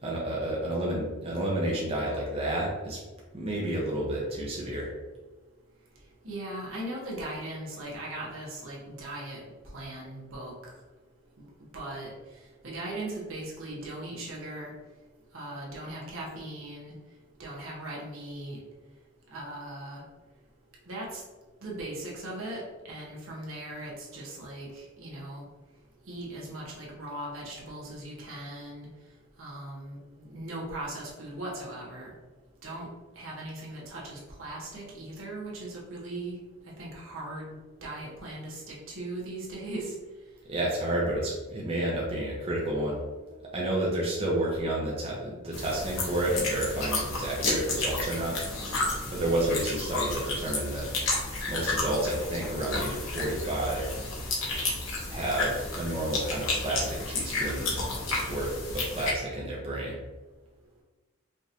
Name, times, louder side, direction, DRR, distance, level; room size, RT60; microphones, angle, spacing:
voice 1, 0.0-3.0 3.3-4.9 40.5-43.0 43.5-48.4 49.1-50.9 51.5-54.0 55.1-57.8 58.3-60.0, right 1 dB, 30° right, -4 dB, 0.6 m, -30 dB
voice 2, 6.2-9.4 9.7-10.5 11.7-12.1 12.6-14.7 15.3-16.9 17.4-18.6 19.3-20.0 20.9-21.2 21.6-25.4 26.1-28.9 29.4-32.1 32.6-32.9 33.1-36.4 36.8-39.9, right 1 dB, 80° right, -4 dB, 1.2 m, -39 dB
sound 1, 45.5-59.1, left 2 dB, 75° left, 1.1 m, -32 dB
5.1 x 2.6 x 2.8 m, 1.3 s
head